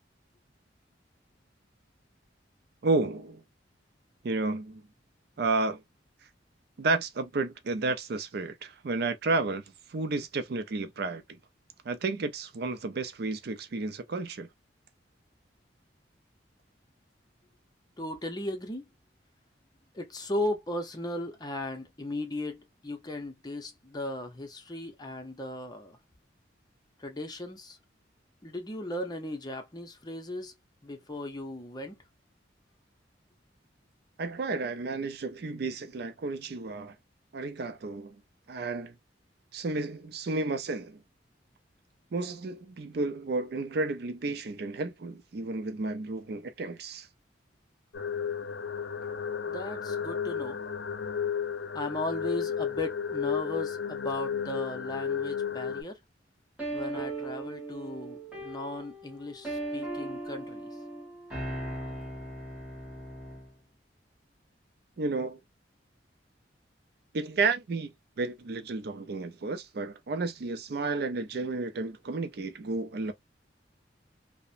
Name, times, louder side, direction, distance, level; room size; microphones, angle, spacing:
voice 1, 2.8-3.4 4.2-4.8 5.4-5.8 6.8-9.6 9.9-11.4 11.8-14.5 34.2-36.9 37.3-38.2 38.5-38.9 39.5-41.0 42.1-47.1 65.0-65.4 67.1-73.1, right 3 dB, 60° right, 0.4 m, -32 dB
voice 2, 18.0-18.9 19.9-26.0 27.0-27.8 28.4-30.5 30.8-32.0 49.5-50.6 51.7-56.0 56.7-60.7, left 1 dB, 20° left, 0.6 m, -36 dB
sound 1, 47.9-55.8, left 7 dB, 75° left, 0.5 m, -33 dB
sound 2, 56.6-63.5, right 2 dB, 5° right, 1.1 m, -38 dB
2.9 x 2.1 x 2.4 m
head